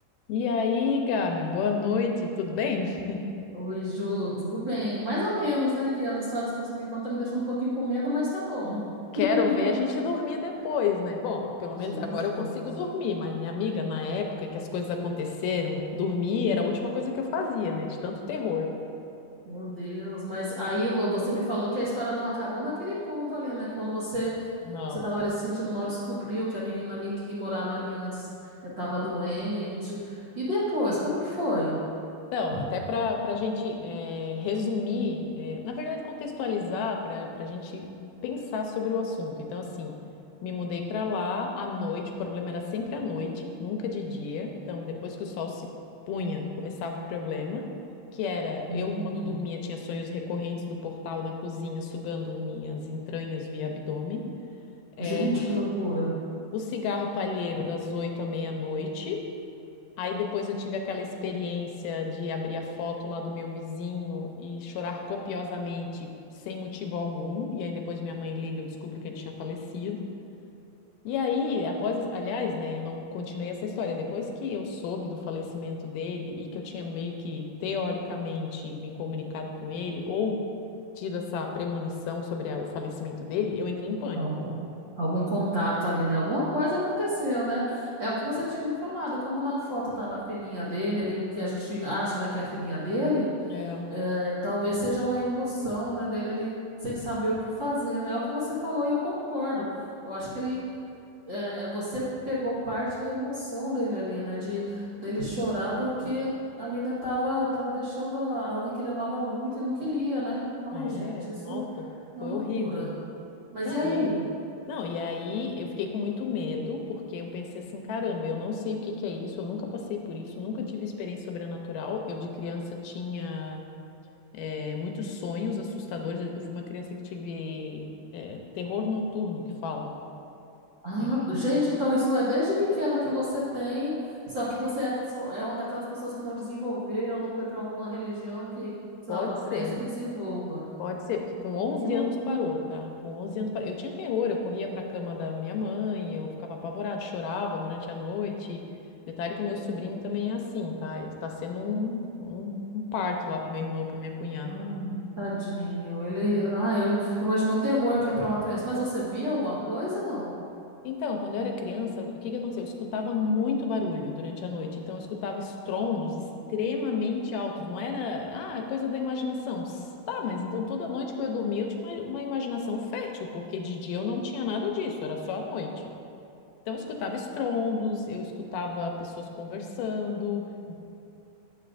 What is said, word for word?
E aí, Gabi, boa noite, tudo bem? Oi, Ju, tudo bem? Mais ou menos, né? Que as histórias que você me conta me deixam um pouquinho com medo, mas tá bom. Quero ver a gente dormir depois, né? Bom, pelo menos agora eu consigo dormir, mas minha amiga, na época que as coisas aconteceram, dormir era a última coisa que eu fazia, né? De tanto terror. Meu Deus, mas aí você me falou que a história não acaba naquele ponto ali, né? Quando você, você Não. tava ali se sentindo mal, descobriu que a menina ali que morava ali antes estava doente. E depois, como que foi? Então, até para a gente é, resumir, é, na verdade contextualizar, para a gente pensar sobre o assunto. Então, assim, me mudei para lá à noite, o problema era sempre à noite, nunca de dia. Então, depois que o sol se punha, começava o problema, que era eu, quando dormia, tinha sonhos recorrentes no portal da cozinha, sugando minhas entranhas via abdômen. Gente, que loucura. O cigarro palheiro das oito à meia-noite. Aí depois eu tive aquela experiência de abrir a foto lá do meu vizinho e chorar copiosamente, sem motivo algum. E aí depois minha mãe liga e eu descubro que ele tinha falecido. E aí, após, aliás, né, eu não continuei essa história. Depois que eu soube do falecimento dele e que eu tinha meio que, teoricamente, me comunicado com ele, ou tido essa premonição sobre o falecimento dele, eu entrei em pânico. Algum contato ali, né? Alguma coisa aconteceu, né? É o que você tinha me falado, como na foto tá da filhinha dele, que a gente acha, né, que é a filhinha dele, É. é, talvez seja uma emoção, né, dele sem saber o que fazer, né? É o que você falou e eu concordo. Eu acho que ele, é, você pegou parte da emoção dele ali, né? De, dele chorar porque a menina tava, tava deixando a mãe que levava muito e não queria, né? Ai, gente, É, isso nossa, é foi uma horrível. loucura. Mas e aí? Não, não, e aí eu fiquei com muito medo, porque eu pensei assim, caramba, eu não sei o que que é isso, eu nunca passei por isso, eu nunca tive experiência sobrenatural. Eu de criança tinha é, muitos sonhos assustadores. Eu fui uma criança que tive é, terror noturno, que fala. Ah, gente, então isso é desde pequena que você tem, só que você é, é uma daquelas pessoas que não desenvolveu, não foi para alguma religião que, sei lá, Pode uma criança que ser. desenvolva. Pode ser, porque com onze anos parou, tá? Com onze anos parou. Eu tinha terror, eu corria para a cama da minha mãe, eu ficava apavorada, chorava durante a noite. Detalhe que meu sobrinho também é assim, tá? Ele está sendo um, um, um parto lá com meu irmão, com minha cunhada. Tadinho, ele, ah, eu fico imaginando terror que é para uma criança, mas você viu alguma coisa, não? Então, quando eu era criança, o que que aconteceu? Eu escutava muito barulho durante a noite. Então, eu escutava estrondos extremamente altos. Não era, ah, é coisa da imaginação. Tá, mas então toda noite que eu dormia eu tinha uma, uma imaginação fértil, porque de dia eu não tinha nada disso, era só à noite. Então, eu escutava estrondos, eu escutava pessoas conversando.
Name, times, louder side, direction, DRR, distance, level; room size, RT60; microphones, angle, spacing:
voice 1, 0.3-3.3 9.1-18.7 24.6-25.1 32.3-37.9 38.2-39.9 40.4-45.7 46.1-47.7 48.1-54.2 55.0-55.7 56.5-59.2 60.0-66.1 66.4-70.0 71.0-80.4 81.0-84.3 93.5-93.9 110.7-111.9 112.2-112.9 113.6-114.1 114.7-123.6 124.3-129.9 131.0-131.1 139.1-139.8 140.8-148.6 149.1-154.6 160.8-166.2 166.5-169.8 170.1-175.7 176.7-180.8, left 4 dB, 85° left, 2 dB, 2.3 m, -31 dB
voice 2, 3.5-8.8 9.1-9.5 11.8-12.7 16.5-16.7 19.4-24.3 24.9-28.3 28.8-31.8 32.5-32.6 48.7-49.4 55.0-56.1 84.1-84.6 85.0-96.5 96.8-99.6 100.0-100.6 101.3-106.3 106.6-111.6 112.1-112.9 113.5-114.2 130.8-133.9 134.3-138.7 139.1-140.6 141.8-142.5 154.5-160.3, equal, 45° right, -8 dB, 1.6 m, -29 dB
11.0 x 8.7 x 2.5 m, 2.7 s
omnidirectional pair, 3.9 m